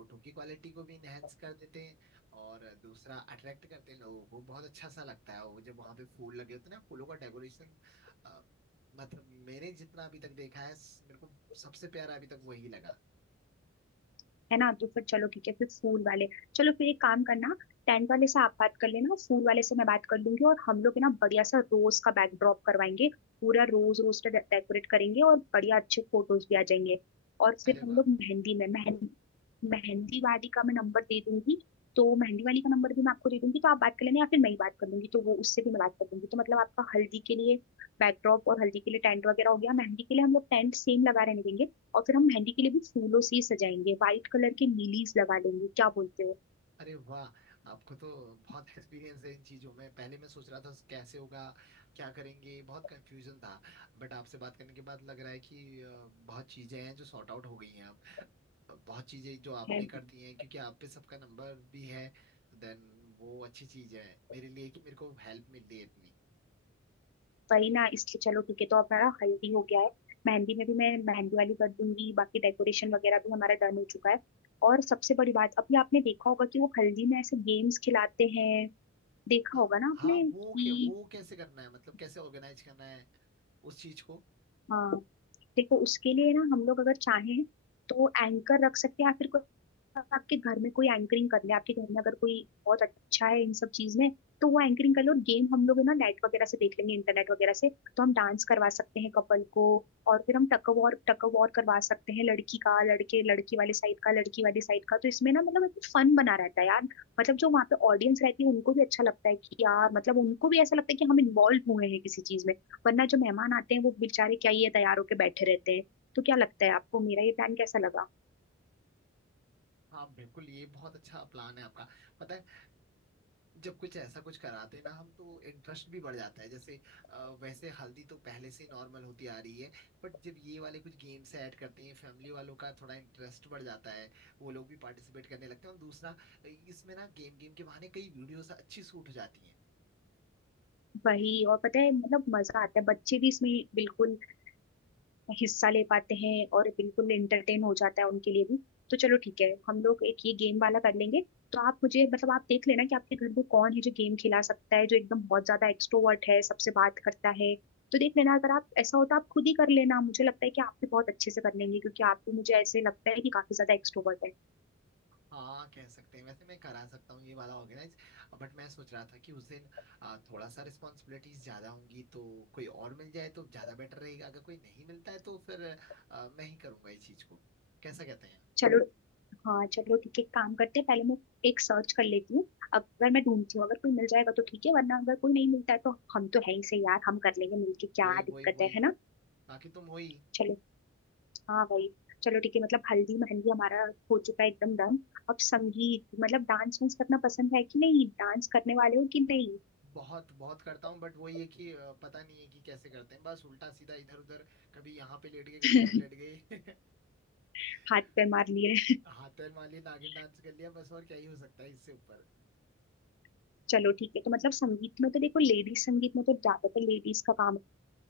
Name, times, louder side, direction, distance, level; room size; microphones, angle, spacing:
voice 1, 0.0-8.4 8.9-13.0 27.6-28.0 46.8-58.2 58.7-66.1 79.5-83.0 83.6-84.2 119.9-122.7 123.5-139.5 165.3-177.4 177.8-178.4 187.8-188.8 189.5-190.2 199.8-206.7 207.6-208.1 209.0-212.2, right 3 dB, 55° right, 1.0 m, -49 dB
voice 2, 14.5-15.5 15.8-17.5 17.9-23.1 23.4-27.0 27.4-29.0 29.6-31.6 32.0-37.6 38.0-41.7 41.9-46.3 59.7-59.9 67.5-69.9 70.2-74.2 74.6-78.7 79.3-80.9 84.7-85.0 85.6-87.4 87.9-89.4 90.0-94.1 94.4-97.7 98.0-106.9 107.2-112.5 112.8-115.8 116.2-118.1 141.0-144.2 145.3-148.6 148.9-151.2 151.5-156.9 157.2-157.6 157.9-163.8 164.0-164.3 178.6-178.9 179.4-181.2 181.4-182.4 182.7-188.9 190.4-190.6 191.5-191.9 192.2-195.0 195.4-199.6 205.6-206.0 207.5-209.0 213.7-217.6, left 7 dB, 60° left, 0.3 m, -27 dB
3.2 x 3.1 x 4.2 m
head